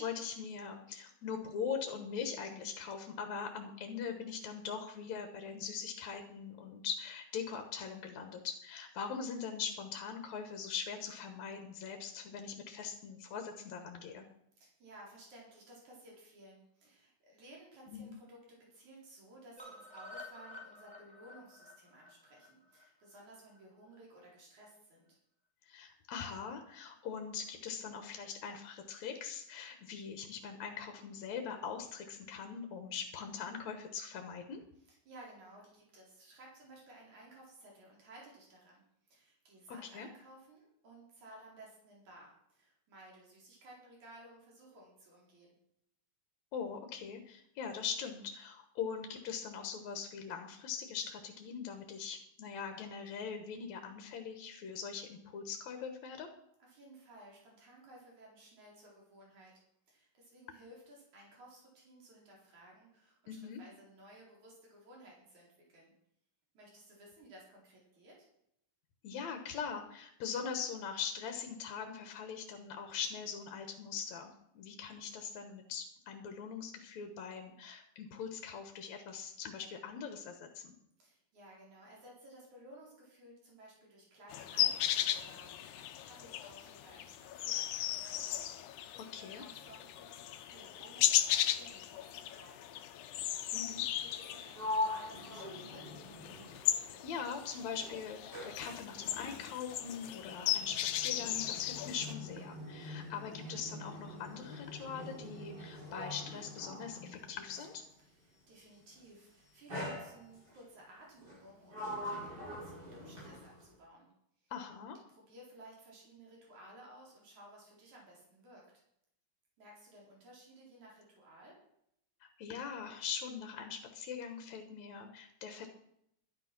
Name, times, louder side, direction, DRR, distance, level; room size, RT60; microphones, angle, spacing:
voice 1, 0.0-14.3 17.9-18.1 25.7-34.6 39.7-40.1 46.5-56.3 63.3-63.6 69.0-80.7 89.1-89.4 93.5-93.8 96.7-107.8 114.5-115.0 122.2-125.7, left 6 dB, 70° left, 5 dB, 2.5 m, -42 dB
voice 2, 14.5-25.2 34.8-45.5 56.6-59.5 59.9-65.9 66.5-68.3 81.0-92.8 94.0-95.9 108.0-114.1 114.4-114.5 115.1-118.6 119.6-121.6, right 1 dB, 75° right, -3 dB, 5.7 m, -57 dB
sound 1, 19.6-23.6 23.9-24.0 24.3-24.4 24.7-24.8, left 2 dB, ahead, 2.7 m, -51 dB
sound 2, 84.3-102.1, left 12 dB, 90° left, 2.3 m, -36 dB
Sliding door, 94.2-97.4 97.7-107.9 108.8-109.1 109.7-110.6 111.2-113.7, left 1 dB, 35° right, 7.2 m, -43 dB
12.5 x 10.5 x 6.0 m, 0.75 s
omnidirectional pair, 3.4 m